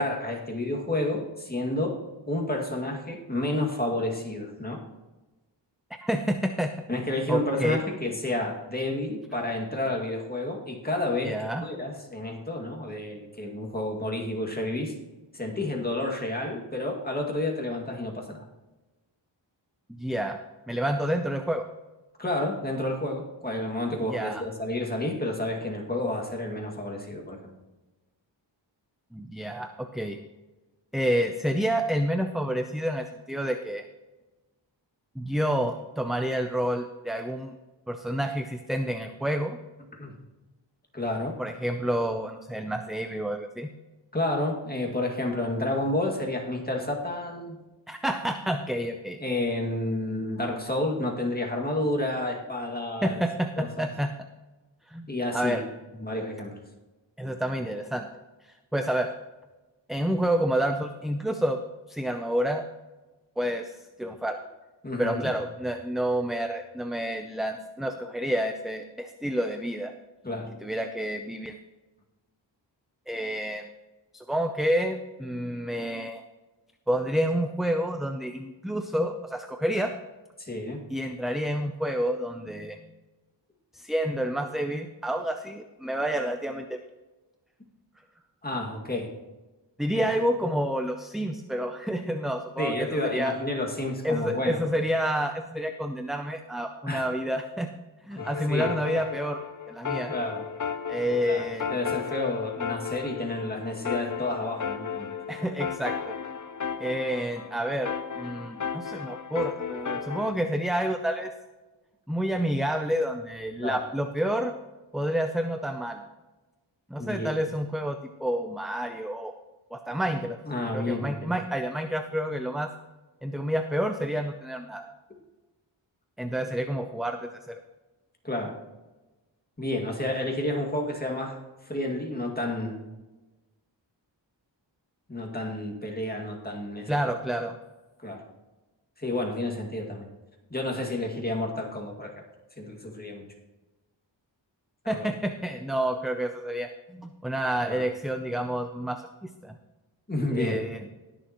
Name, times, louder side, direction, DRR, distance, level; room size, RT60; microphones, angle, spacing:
voice 1, 0.0-2.0 2.3-4.8 6.9-11.3 11.6-14.9 15.3-18.4 22.2-27.4 40.0-40.2 40.9-41.4 44.1-47.6 49.2-53.2 53.6-53.9 55.1-55.6 55.9-56.6 64.8-65.3 70.2-70.6 80.4-80.8 88.4-89.1 89.9-90.0 92.6-94.6 96.9-97.1 98.2-98.7 100.1-100.4 101.2-101.4 101.7-105.2 105.4-105.5 113.6-113.8 117.0-117.3 120.5-121.3 128.2-128.5 129.6-131.4 131.6-132.8 135.1-137.0 138.0-138.2 139.0-140.1 140.5-142.1 142.6-143.2 144.8-145.1 147.7-147.8 150.1-150.6, left 1 dB, 20° left, 0 dB, 2.2 m, -30 dB
voice 2, 6.0-6.7 7.3-7.8 11.2-11.6 19.9-20.4 20.7-21.7 24.1-24.4 29.1-30.2 30.9-33.9 35.2-37.5 37.9-39.6 41.4-43.7 47.9-49.2 53.0-54.1 54.9-55.6 57.2-58.1 58.7-59.1 59.9-61.6 61.9-62.7 63.4-64.4 65.0-69.9 70.6-71.5 73.1-73.7 74.1-76.2 76.9-79.9 80.9-82.9 83.7-86.8 89.8-93.4 94.0-97.7 98.1-100.1 100.9-101.8 105.3-106.2 106.8-111.3 112.1-114.5 114.9-116.0 116.9-119.3 119.7-120.4 120.7-122.7 123.2-124.9 126.2-127.6 136.9-137.6 144.9-149.6 150.3-150.8, equal, ahead, 6 dB, 0.5 m, -29 dB
sound 1, 98.2-110.3, left 7 dB, 40° left, 0.7 m, -34 dB
20.0 x 6.9 x 3.0 m, 1.1 s
wide cardioid pair, 95°, 46 cm